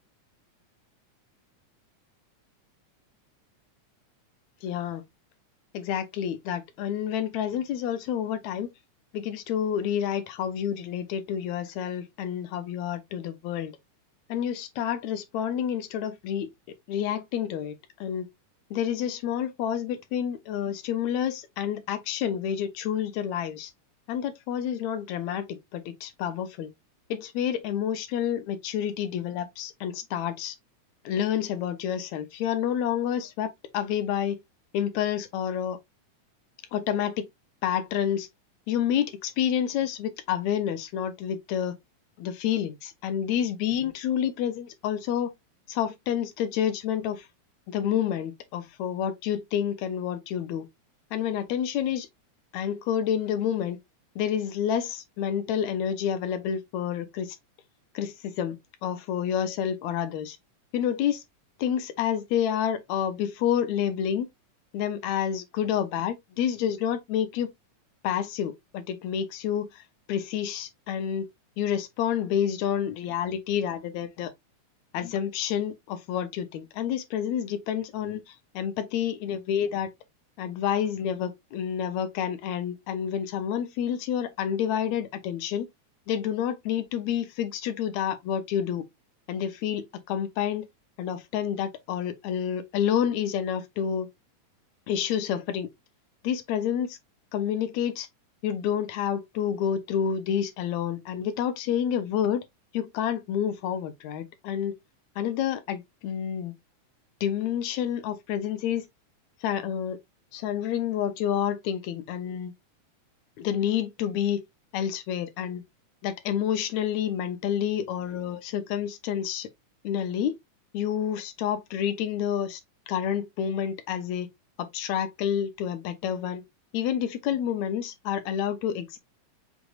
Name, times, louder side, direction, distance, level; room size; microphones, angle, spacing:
voice 1, 4.6-5.0 5.7-8.7 9.1-13.7 14.3-16.5 16.9-17.8 18.0-18.3 18.7-23.7 24.1-26.7 27.1-30.6 31.1-34.4 34.7-35.8 36.7-37.3 37.6-38.3 38.7-41.7 42.2-45.3 45.7-47.3 47.7-50.7 51.1-52.1 52.5-53.8 54.2-57.4 57.9-58.6 58.8-60.4 60.7-61.2 61.6-64.3 64.7-67.5 68.0-69.8 70.1-71.3 71.6-74.3 74.9-79.9 80.4-85.7 86.1-88.8 89.3-90.7 91.0-94.1 94.9-95.7 96.2-97.0 97.3-98.1 98.4-102.4 102.7-104.8 105.2-106.5 107.2-108.8 109.4-110.0 110.3-112.5 113.4-114.4 114.7-115.6 116.0-119.5 119.8-120.3 120.7-122.6 122.9-124.3 124.6-126.4 126.7-129.0, left 9 dB, 75° left, 2.0 m, -29 dB
6.1 x 3.4 x 2.4 m
omnidirectional pair, 3.5 m